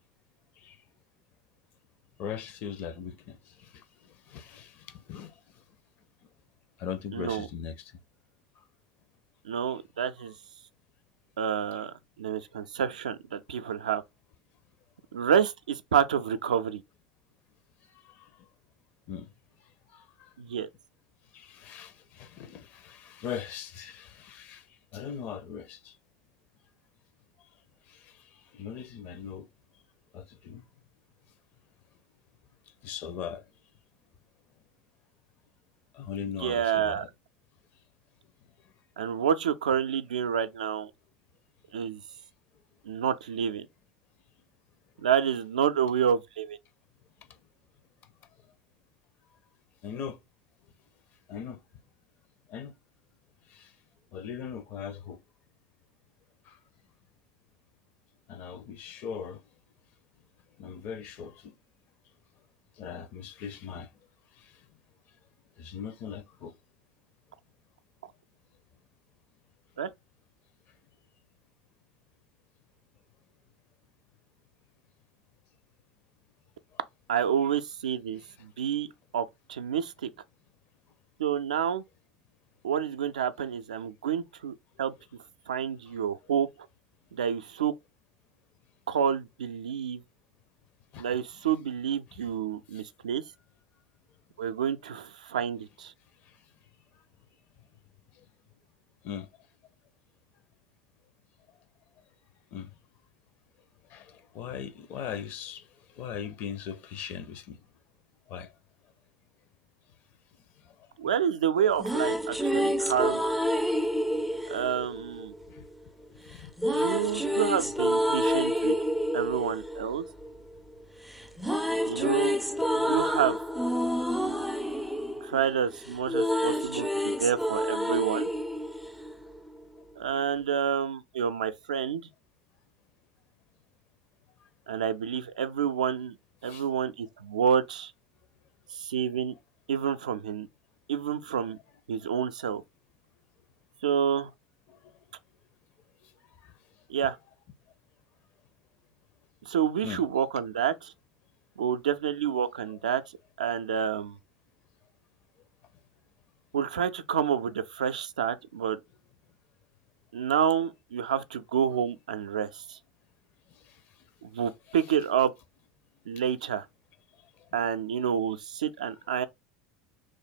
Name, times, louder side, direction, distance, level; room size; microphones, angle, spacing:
voice 1, 2.2-5.3 6.8-7.9 11.7-11.8 18.0-18.3 19.1-19.3 19.9-20.3 21.3-24.6 24.9-25.9 27.9-28.2 28.5-29.5 30.1-30.6 32.8-33.4 35.9-37.1 49.8-50.2 51.3-51.6 52.5-52.7 53.5-53.7 54.1-55.2 56.5-56.6 58.3-59.4 60.6-61.5 62.8-63.9 64.4-64.5 65.6-66.5 77.3-77.5 78.1-78.2 90.9-91.1 99.0-99.3 102.5-102.7 103.9-105.7 105.9-107.6 108.3-108.5 112.9-113.0 114.1-114.2 115.5-115.6 116.2-116.5 116.8-116.9 121.8-122.0 124.2-124.3 136.5-136.6 144.7-144.8 146.4-146.5 149.8-150.0 163.5-163.8 167.5-167.6, left 8 dB, 50° left, 0.6 m, -40 dB
voice 2, 7.1-7.5 9.4-10.3 11.4-14.0 15.1-16.8 20.4-20.7 36.4-37.0 39.0-40.9 41.7-42.0 42.8-43.7 45.0-46.6 69.8-69.9 77.1-78.9 79.1-80.1 81.2-81.8 82.6-84.9 85.5-86.5 87.1-87.7 88.9-90.0 91.0-93.2 94.4-95.9 111.0-113.3 114.5-115.3 116.7-118.8 119.1-120.0 121.9-122.4 122.7-123.4 125.2-128.3 130.0-132.1 134.7-136.2 136.4-137.9 138.7-139.3 139.7-140.5 140.9-141.6 141.9-142.6 143.8-144.3 146.9-147.2 149.4-150.9 151.6-153.0 153.4-154.2 156.5-158.8 160.1-162.8 164.2-165.3 166.1-166.7 167.5-169.3, right 8 dB, 75° right, 0.3 m, -28 dB
sound 1, 111.6-115.7 116.6-120.8 121.1-129.6, equal, ahead, 0.3 m, -29 dB
3.0 x 2.2 x 4.1 m
figure-of-eight pair, 75°, 4 cm